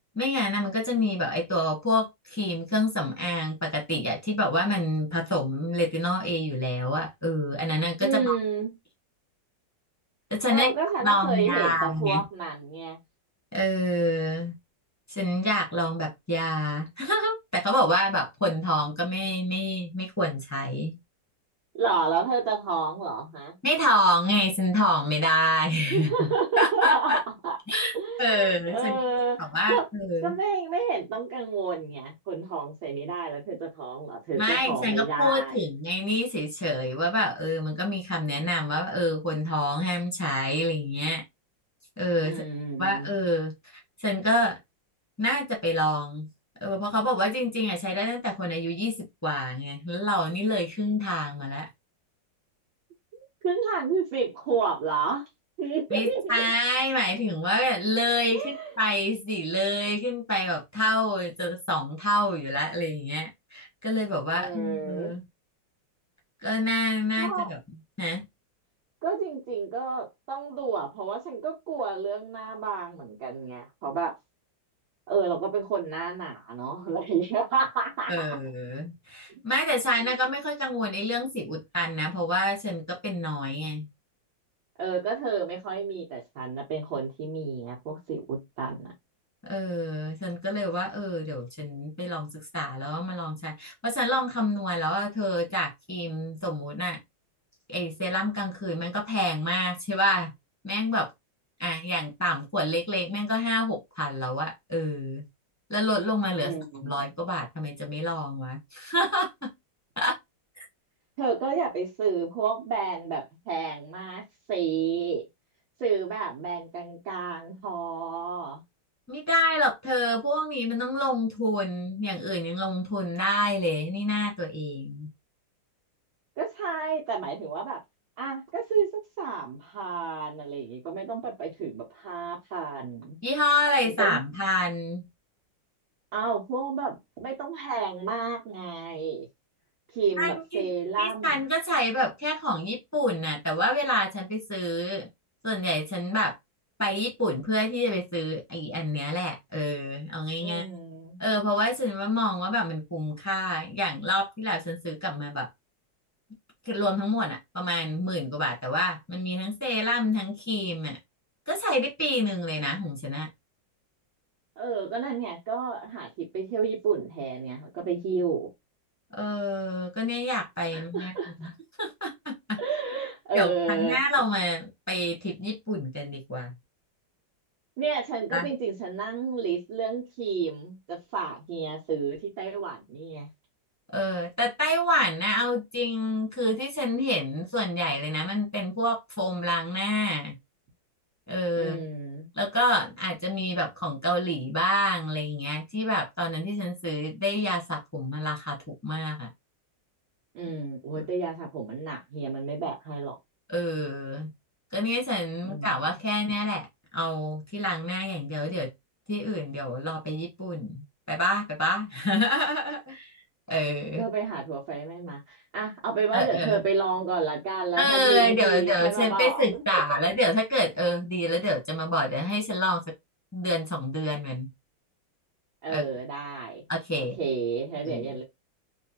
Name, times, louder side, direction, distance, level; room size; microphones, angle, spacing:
voice 1, 0.2-8.3 10.3-10.7 11.0-12.2 13.5-14.5 15.2-21.0 23.6-26.1 26.6-27.2 27.7-27.9 28.2-29.0 29.5-30.4 34.4-41.2 42.0-42.4 42.8-43.5 44.0-44.6 45.2-46.3 46.6-51.7 55.9-65.2 66.4-67.6 68.0-68.3 78.1-83.9 89.4-97.0 97.7-100.3 100.6-101.1 101.6-105.2 105.7-106.5 106.8-109.5 110.0-110.1 119.1-125.1 133.2-135.1 140.2-140.7 141.0-145.1 145.4-146.3 146.8-150.6 151.2-155.5 156.7-161.0 161.5-163.3 169.2-171.1 171.4-171.5 171.8-172.6 173.3-176.5 178.3-178.5 183.9-190.3 191.3-191.8 192.4-199.3 201.0-201.1 203.5-204.3 204.7-206.7 206.9-208.7 209.1-213.1 213.5-214.1 216.1-216.6 217.8-222.8 223.3-224.5 225.7-225.8 226.7-227.1 227.8-228.0, left 1 dB, 15° left, 0.6 m, -27 dB
voice 2, 8.0-8.7 10.5-13.0 21.8-23.6 25.9-27.6 27.9-29.9 30.2-35.6 42.2-43.1 53.1-55.2 55.6-56.4 58.3-58.8 64.3-65.2 67.2-67.5 69.0-74.2 75.1-78.4 84.8-88.9 106.4-107.1 111.2-114.2 114.5-115.2 115.8-118.6 126.4-127.8 128.2-133.2 133.8-134.2 136.1-139.3 139.9-141.4 150.4-151.2 164.6-168.5 170.7-171.5 172.6-174.0 177.8-183.3 191.6-192.3 200.4-203.2 205.4-205.8 214.0-220.0 225.6-226.6 227.0-228.2, right 5 dB, 85° right, 1.9 m, -30 dB
3.8 x 2.7 x 2.8 m
omnidirectional pair, 2.1 m